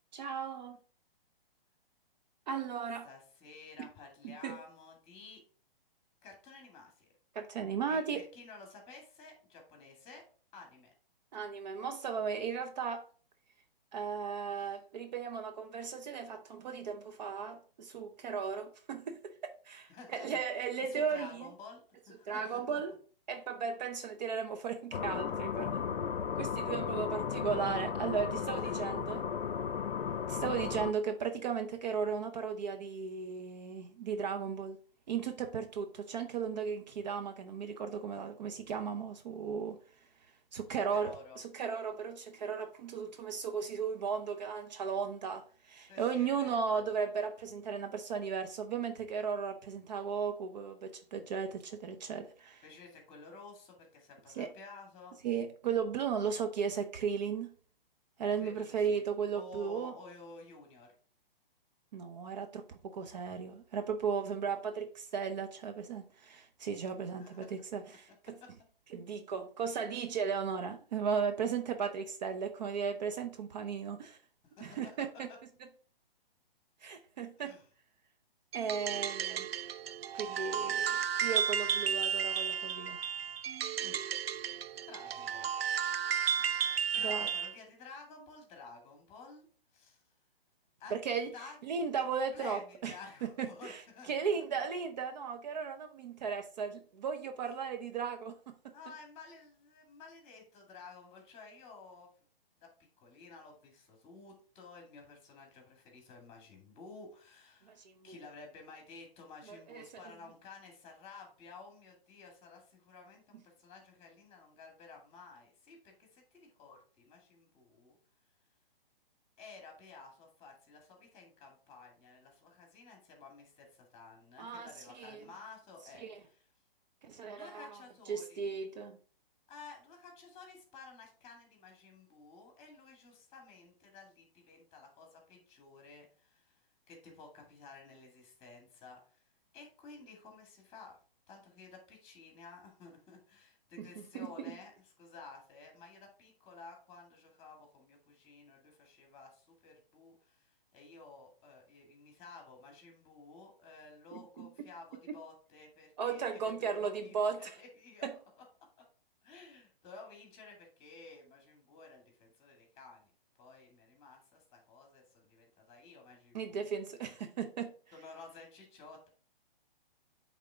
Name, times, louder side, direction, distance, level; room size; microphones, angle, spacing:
voice 1, 0.1-0.8 2.5-3.1 3.8-3.9 4.2-4.6 7.3-8.2 11.3-13.1 13.9-19.3 19.6-21.5 22.3-22.9 23.3-25.8 26.4-29.2 30.3-34.8 35.1-39.8 40.5-52.6 54.3-54.5 55.2-57.5 58.2-59.9 61.9-68.3 68.9-74.2 74.6-75.3 76.8-77.6 78.5-79.5 80.1-83.0 87.0-87.3 90.9-91.3 91.6-92.9 93.4-93.8 94.1-98.4 107.7-108.2 109.5-110.0 124.4-124.7 125.0-125.2 126.0-126.2 127.0-127.8 128.1-129.0 143.8-144.5 154.1-154.5 156.0-157.6 158.0-158.1 166.3-167.7, right 6 dB, 45° right, 0.7 m, -36 dB
voice 2, 3.0-5.4 6.2-7.1 7.9-10.2 10.5-10.9 14.5-14.8 19.9-20.3 20.8-22.8 40.9-41.4 45.9-46.9 52.6-55.1 58.4-59.0 59.3-60.9 67.2-67.6 68.4-68.5 74.4-74.8 77.4-77.6 83.8-84.0 84.9-85.5 86.3-86.5 86.9-89.5 89.7-90.0 90.8-90.9 91.3-91.6 92.0-94.6 98.7-102.1 103.0-118.0 119.4-126.5 127.3-128.6 129.5-136.6 136.9-139.2 139.5-141.0 141.3-158.1 158.6-158.7 159.2-163.1 163.4-166.6 167.9-169.1, left 4 dB, 20° left, 2.1 m, -53 dB
sound 1, 24.9-30.9, left 7 dB, 85° left, 0.6 m, -35 dB
sound 2, 78.5-87.6, right 8 dB, 80° right, 0.5 m, -33 dB
8.2 x 3.7 x 3.5 m
hypercardioid pair, 135°, 30 cm